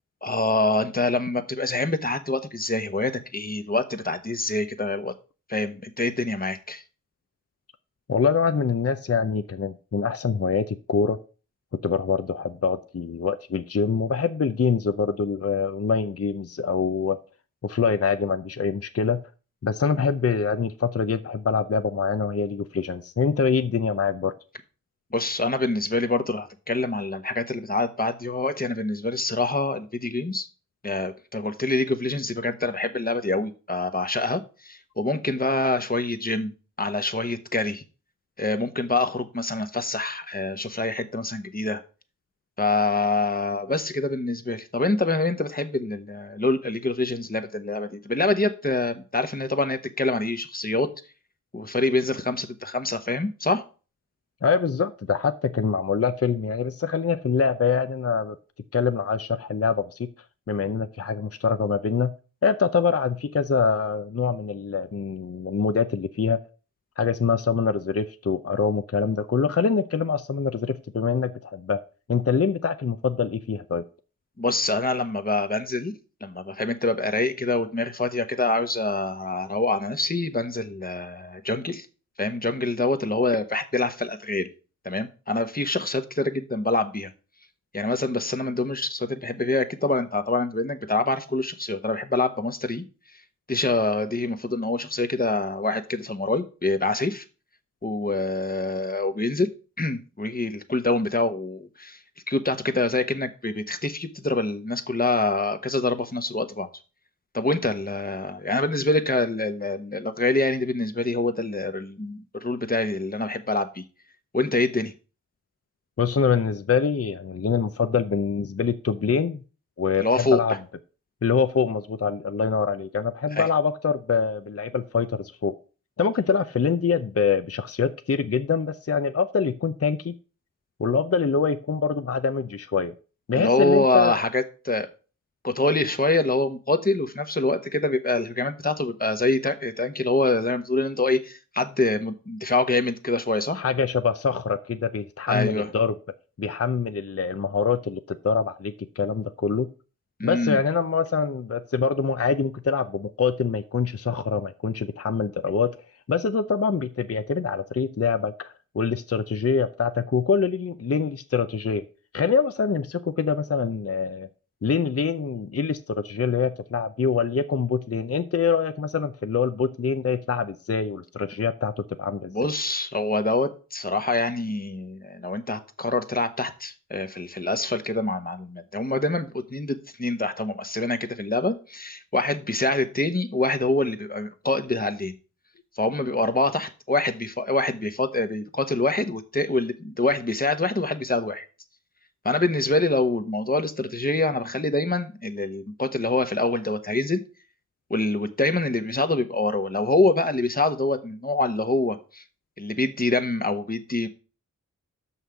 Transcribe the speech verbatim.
اه انت لما بتبقى زهقان بتعدي وقتك ازاي؟ هواياتك ايه؟ الوقت بتعديه ازاي كده الوقت؟ فاهم انت ايه الدنيا معاك؟ والله أنا واحد من الناس، يعني كانت من أحسن هواياتي الكورة. كنت بروح برضه، أحب أقضي وقتي بالجيم، وبحب الجيمز برضه، الأونلاين جيمز أو أوفلاين عادي، ما عنديش أي مشكلة. بس أنا بحب يعني الفترة دي بحب ألعب لعبة معينة، وهي ليج اوف ليجندز. أنت إيه الدنيا معاك برضه؟ بص انا بالنسبه لي برضو لو هتتكلم على الحاجات اللي بتعدي بعدي هو وقتي، انا بالنسبه لي الصراحه الفيديو جيمز. آه، انت قلت لي ليج اوف ليجندز بجد انا بحب اللعبه دي قوي، آه، بعشقها. وممكن بقى شويه جيم على شويه كاري. آه، ممكن بقى اخرج مثلا اتفسح، آه، اشوف اي حته مثلا جديده. فبس كده بالنسبه لي. طب انت انت بتحب ليج اوف ليجندز، لعبه اللعبه دي؟ طب اللعبه ديت، آه، انت عارف ان هي طبعا هي بتتكلم عن ايه؟ شخصيات وفريق بينزل خمسة ضد خمسة، فاهم صح؟ أيوة بالظبط، ده حتى كان معمول لها فيلم يعني. بس خلينا في اللعبة، يعني أنا بتتكلم على شرح اللعبة بسيط، بما إننا في حاجة مشتركة ما بيننا. هي بتعتبر عن في كذا نوع من ال- من المودات اللي فيها. حاجه اسمها سامونرز ريفت وارام والكلام ده كله. خلينا نتكلم على السامونرز ريفت بما انك بتحبها. انت اللين بتاعك المفضل ايه فيها طيب؟ بص انا لما ب- بنزل، لما بفهم انت ببقى رايق كده ودماغي فاضيه كده، عاوز اروق على نفسي، بنزل آه، جونجل. فاهم جونجل دوت اللي هو واحد بيلعب في الادغال. تمام، انا في شخصيات كتيره جدا بلعب بيها. يعني مثلا، بس انا من ضمن الشخصيات اللي بحب فيها، اكيد طبعا انت طبعا انت بانك بتلعب عارف كل الشخصيات، انا بحب العب بماستر يي. دي شا... دي المفروض ان هو شخصيه كده، واحد كده ساموراي بيبقى سيف و... وبينزل ويجي الكول داون بتاعه، الكيو بتاعته كده زي كأنك ب- بتختفي بتضرب الناس كلها كذا ضربة في نفس الوقت بعض. طب وانت ال... يعني انا بالنسبة لي كال- ال- ال- الافغاني، يعني ده بالنسبة لي هو ده ال- ال- الرول بتاعي اللي انا بحب العب بيه. وانت ايه الدنيا؟ بص انا بالنسبه لي يعني اللين المفضل بالنسبه لي التوب لين. اللي هو وبحب فوق. العب اللي هو فوق، مظبوط علي. الله ينور عليك. انا بحب ايوه. العب اكتر ب... باللعيبه الفايترز فوق. انت ممكن تلعب في اللين ديت ب... بشخصيات كتير جدا، بس يعني الافضل يكون تانكي، والافضل اللي هو يكون برضو معاه دامج شويه، اللي بحيث ان هو انت. حاجات قتالي شويه، اللي هو مقاتل وفي نفس الوقت كده بيبقى الهجمات بتاعته بيبقى زي تا- تانك، اللي هو زي ما بتقول ان انت ايه، حد دفاعه جامد كده شويه، صح؟ حاجة شبه صخرة كده، بيتحمل ايوه. الضرب، بيحمل ال- المهارات اللي بتتدرب عليك، الكلام ده كله. بس يعني امم. انا مثلا، بس برضه مو- عادي ممكن تلعب بمقاتل ما يكونش صخرة، ما يكونش بيتحمل ضربات. بس ده طبعا بيت- بيعتمد على طريقة لعبك والاستراتيجية بتاعتك، وكل لين لين ليه استراتيجية. خلينا مثلا نمسكه كده مثلا، آه، لين لين ايه الاستراتيجية اللي هي بتتلعب بيه، وليكن بوت لين. انت ايه رأيك مثلا في اللي هو البوت لين ده يتلعب ازاي، والاستراتيجية بتاعته بتبقى عاملة ازاي؟ بص هو دوت صراحه يعني، لو انت هتقرر تلعب تحت، آه، في ال- في الاسفل كده مع مع المادة، هم دايما بيبقوا اتنين ضد اتنين تحت، هم مقسمينها كده في اللعبه. واحد بيساعد التاني، وواحد هو اللي بيبقى القائد بتاع الليل. فهم بيبقوا أربعة تحت، واحد بيف... واحد بيفاض... بيقاتل واحد، والت... وال... واحد بيساعد واحد، وواحد بيساعد واحد. فأنا بالنسبة لي لو الموضوع الاستراتيجية، أنا بخلي دايما ال- المقاتل اللي هو في الأول دوت هينزل، وال... والدايما اللي بيساعده بيبقى وراه. لو هو بقى اللي بيساعده دوت من النوع اللي هو اللي بيدي دم أو بيدي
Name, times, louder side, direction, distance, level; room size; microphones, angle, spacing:
voice 1, 0.2-5.1 5.5-6.8 25.1-30.5 30.8-37.8 38.4-41.8 42.6-50.9 51.5-53.6 74.4-75.9 76.2-81.9 82.2-84.5 84.8-87.1 87.7-92.8 93.5-97.2 97.8-99.5 99.8-102.0 102.3-106.7 107.3-113.8 114.3-114.9 120.0-120.4 123.3-123.5 133.3-134.9 135.4-143.6 145.3-145.7 150.2-150.6 172.3-185.1 185.7-191.4 192.2-197.2 197.9-202.2 202.6-204.1, left 2 dB, 25° left, 1.1 m, -25 dB
voice 2, 8.1-11.2 11.8-17.2 17.6-19.2 19.6-24.3 54.4-58.4 58.7-60.1 60.5-62.1 62.4-66.4 67.0-71.8 72.1-73.8 116.0-119.4 119.8-120.5 121.2-125.6 126.0-130.1 130.8-132.9 133.3-134.2 143.6-145.9 146.4-149.7 150.2-155.7 156.1-161.8 162.1-164.3 164.6-171.7 172.0-172.3, left 6 dB, 45° left, 0.6 m, -24 dB
6.4 x 5.7 x 7.0 m
wide cardioid pair, 50°, 33 cm